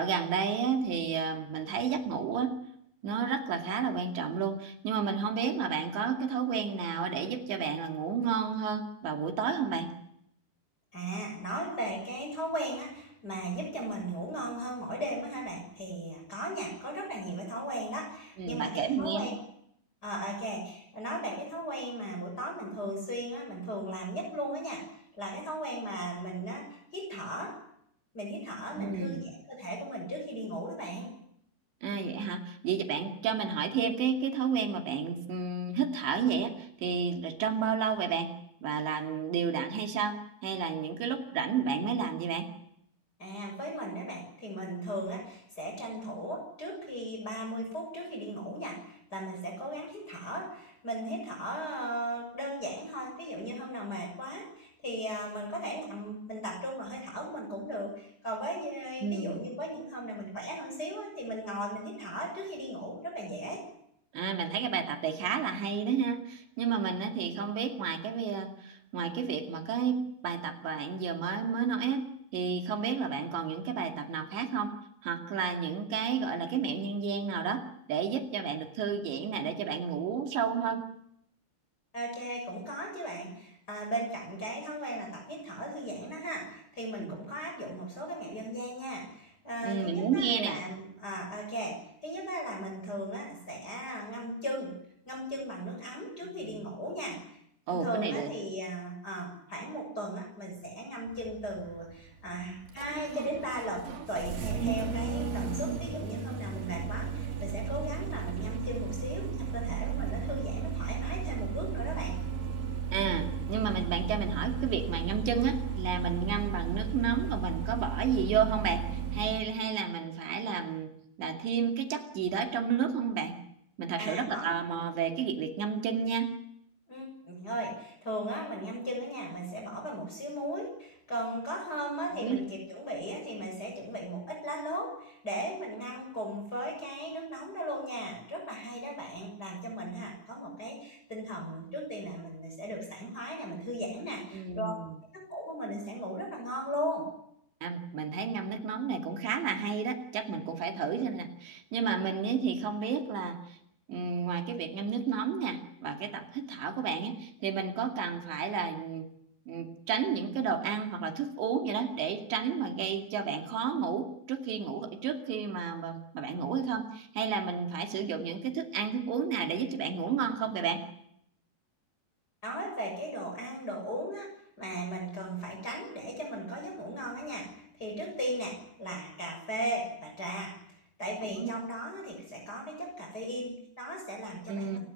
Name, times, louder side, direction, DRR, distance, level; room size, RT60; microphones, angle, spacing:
voice 1, 0.0-2.5 3.0-9.9 18.4-19.3 28.7-29.2 31.8-38.3 38.6-40.2 40.4-42.5 59.0-59.4 64.1-74.8 75.0-77.6 77.9-80.9 87.0-87.2 89.6-90.6 96.2-96.7 97.7-98.3 112.9-123.4 123.8-126.3 132.1-132.4 144.3-144.9 147.6-153.6 153.9-159.1 159.5-170.8 181.2-181.5 184.5-184.8, right 6 dB, 85° right, 5 dB, 4.7 m, -31 dB
voice 2, 10.9-19.3 20.0-24.8 25.1-27.5 28.1-31.1 43.2-63.6 81.9-94.7 95.1-97.4 97.7-112.1 124.0-124.5 126.9-144.7 145.1-147.1 172.4-174.3 174.6-180.6 181.0-184.8, right 1 dB, 20° left, 1 dB, 7.3 m, -37 dB
Engine starting, 101.1-119.5, right 7 dB, 60° right, 3.3 m, -34 dB
28.5 x 16.0 x 9.8 m, 0.74 s
omnidirectional pair, 4.9 m